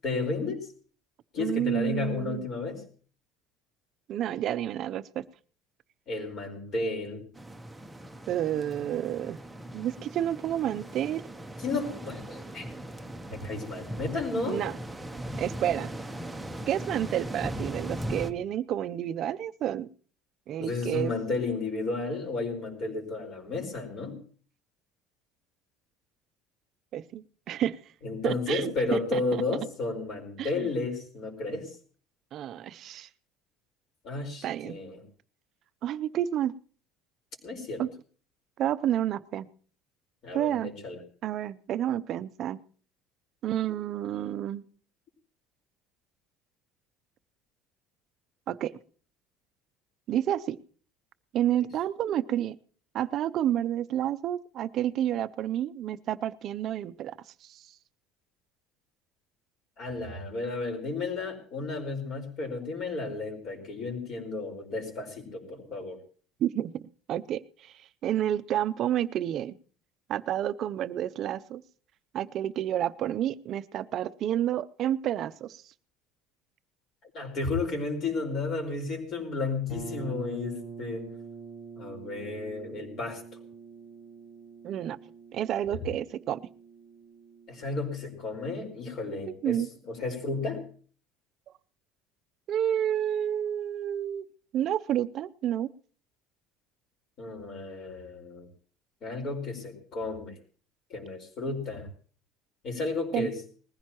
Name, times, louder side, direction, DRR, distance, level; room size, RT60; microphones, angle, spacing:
voice 1, 0.0-0.7 1.3-2.8 6.1-7.2 11.6-12.6 13.3-14.6 20.6-24.2 28.0-31.7 34.0-35.0 37.4-37.8 40.2-41.0 59.8-66.0 77.1-81.1 81.8-83.2 85.7-85.8 87.5-90.6 97.2-98.5 99.0-100.4 100.9-101.9 102.6-103.4, left 3 dB, 45° left, 4 dB, 4.8 m, -33 dB
voice 2, 1.4-2.5 4.1-5.3 8.3-9.4 9.7-11.2 14.5-14.7 15.4-15.9 16.7-19.9 20.5-21.1 26.9-27.8 28.2-29.2 30.4-30.7 32.3-33.1 34.4-34.8 35.8-36.5 37.8-37.9 38.6-39.5 40.3-40.7 41.2-42.6 43.4-44.6 48.5-48.7 50.1-50.6 51.3-52.6 52.9-57.2 57.5-57.6 66.4-67.7 68.0-69.6 70.1-71.6 72.1-75.6 84.6-85.0 85.3-86.4 89.3-89.7 92.5-94.3 94.5-95.7 103.1-103.3, right 11 dB, 45° right, 15 dB, 0.6 m, -30 dB
sound 1, 7.3-18.3, right 1 dB, 5° right, 0.8 m, -39 dB
sound 2, 79.7-89.4, right 5 dB, 65° left, 4.3 m, -45 dB
20.0 x 15.0 x 3.0 m, 0.43 s
cardioid pair, 145°, 0 cm